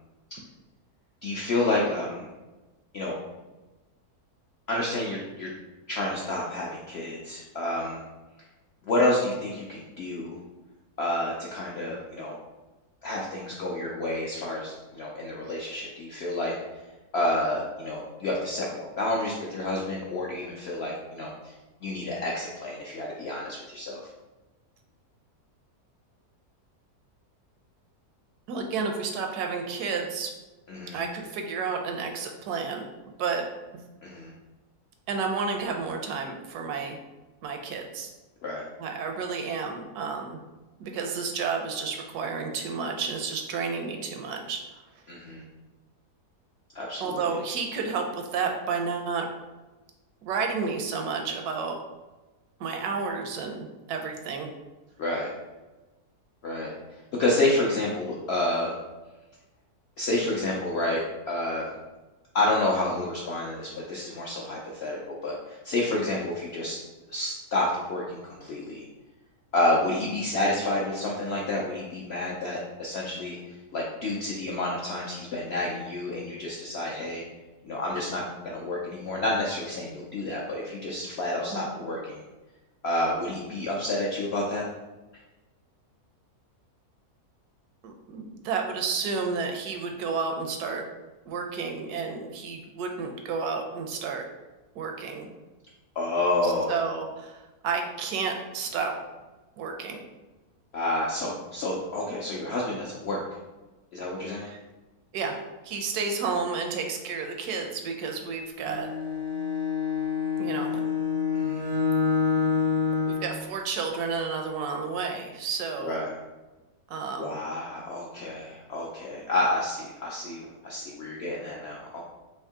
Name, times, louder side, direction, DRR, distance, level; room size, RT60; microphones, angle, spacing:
voice 1, 1.2-2.3 2.9-3.1 4.7-5.5 5.9-8.0 8.8-10.4 11.0-12.3 13.0-16.5 17.1-21.5 21.8-24.0 30.7-31.0 34.0-34.3 38.4-38.6 45.1-45.4 46.7-47.2 55.0-55.3 56.4-56.7 57.2-58.7 60.0-61.7 62.3-66.8 67.1-68.9 69.5-73.4 73.7-77.2 77.6-82.2 82.8-84.6 96.0-96.7 100.7-103.2 103.9-104.5 111.3-111.6 115.8-116.1 117.2-122.0, left 2 dB, 70° left, -3 dB, 0.6 m, -29 dB
voice 2, 28.5-30.3 30.9-32.9 33.2-33.5 35.1-37.0 37.4-38.1 38.8-40.4 40.8-44.8 47.0-49.3 50.2-51.8 52.6-54.5 81.5-81.6 87.8-90.8 91.3-94.3 94.8-95.3 96.4-97.4 97.6-98.9 99.6-100.0 104.5-104.6 105.1-108.9 110.4-110.8 113.1-116.0 116.9-117.4, right 5 dB, 80° right, 3 dB, 1.1 m, -31 dB
Bowed string instrument, 108.6-113.4, left 6 dB, 60° right, 0.6 m, -27 dB
3.5 x 2.6 x 3.5 m, 1.1 s
omnidirectional pair, 1.7 m